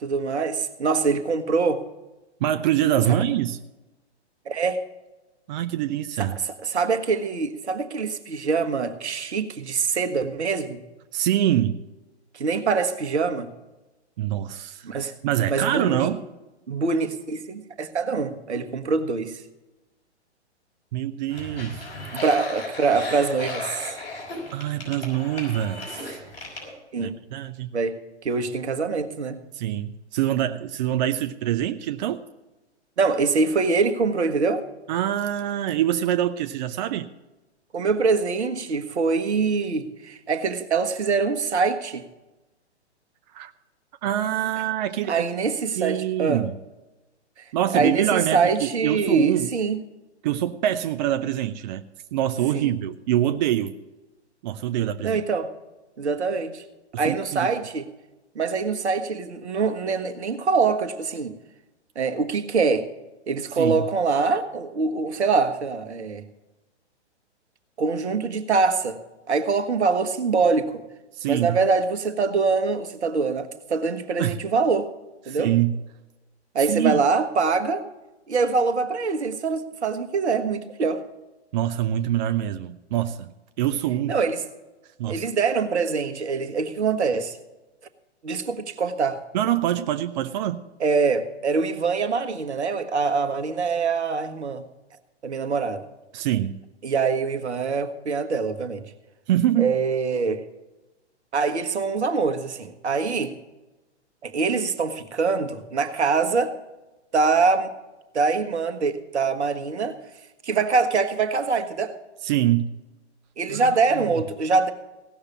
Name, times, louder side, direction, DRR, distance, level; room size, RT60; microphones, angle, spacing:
voice 1, 0.0-1.8 4.4-4.8 6.2-6.3 6.6-10.8 12.3-13.5 14.8-15.1 15.5-16.1 16.7-19.4 22.1-23.9 26.9-27.2 27.7-28.0 28.2-29.4 33.0-34.6 37.7-42.0 45.1-46.4 47.4-47.5 47.7-49.8 52.5-52.7 55.0-55.5 56.0-56.6 57.0-57.9 58.3-61.4 61.9-62.9 63.3-66.2 67.8-69.0 69.3-70.8 71.2-74.9 75.3-75.5 76.5-77.8 78.3-81.0 84.1-84.4 85.1-87.4 88.2-89.2 90.8-94.6 95.2-95.8 96.8-98.8 99.6-100.4 101.3-103.3 104.2-106.5 107.1-107.7 108.1-110.0 110.4-112.0 113.4-114.7, right 4 dB, 75° right, 10 dB, 1.4 m, -24 dB
voice 2, 2.4-3.6 5.5-6.4 11.1-11.8 14.2-14.9 15.2-16.2 20.9-21.9 24.5-26.2 27.0-27.7 29.5-32.2 34.9-37.1 43.3-43.5 44.0-45.3 45.8-46.5 47.5-49.5 50.2-51.8 52.1-53.8 54.4-55.2 56.9-57.5 63.6-63.8 71.1-71.6 74.2-74.4 75.3-75.8 76.6-77.0 81.5-83.3 83.6-84.2 85.0-85.2 89.3-90.6 96.1-96.6 99.3-99.7 112.2-112.8 113.5-114.1, right 12 dB, 40° right, 9 dB, 0.6 m, -25 dB
sound 1, 21.3-26.7, left 2 dB, 60° left, 5.6 m, -35 dB
17.0 x 6.6 x 7.2 m, 1.1 s
hypercardioid pair, 125°, 34 cm